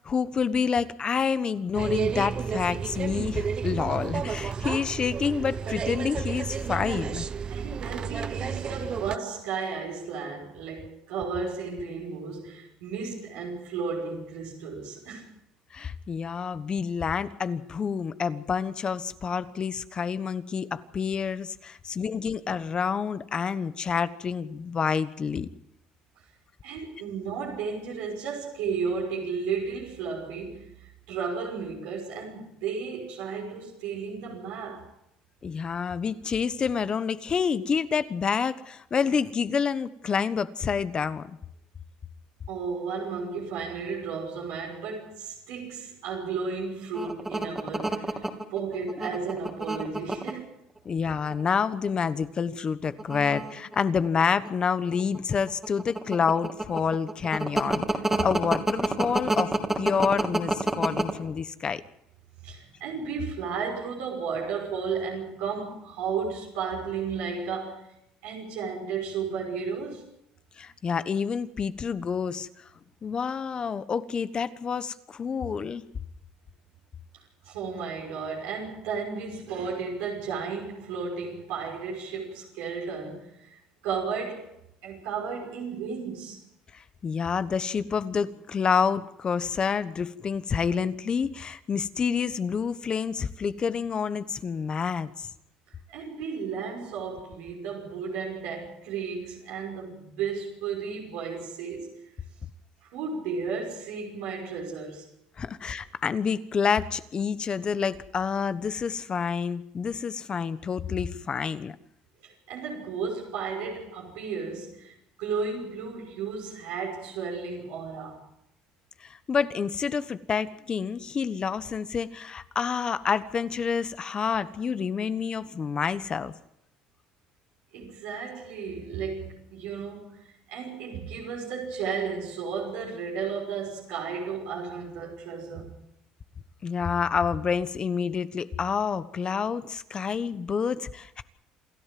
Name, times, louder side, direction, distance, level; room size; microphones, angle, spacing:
voice 1, 0.0-7.3 15.7-25.5 35.4-41.4 50.8-57.9 58.2-61.8 70.6-72.5 73.0-75.8 86.7-95.3 105.4-111.7 119.0-126.3 136.6-141.2, left 6 dB, 35° left, 1.2 m, -28 dB
Tangier-radio into elevator, 1.7-9.2, right 6 dB, 35° right, 0.7 m, -31 dB
voice 2, 7.5-15.3 26.6-34.9 42.5-50.5 62.4-67.9 68.2-70.1 77.4-84.5 84.8-86.4 95.9-102.0 102.9-105.1 112.2-118.3 127.7-135.8, right 5 dB, 85° right, 5.8 m, -34 dB
sound 1, 46.9-50.3 51.1-51.6 51.9-52.1 52.8-54.5 54.9-61.1, right 2 dB, 15° right, 2.8 m, -27 dB
28.0 x 13.0 x 7.7 m
cardioid pair, 100°, 3 cm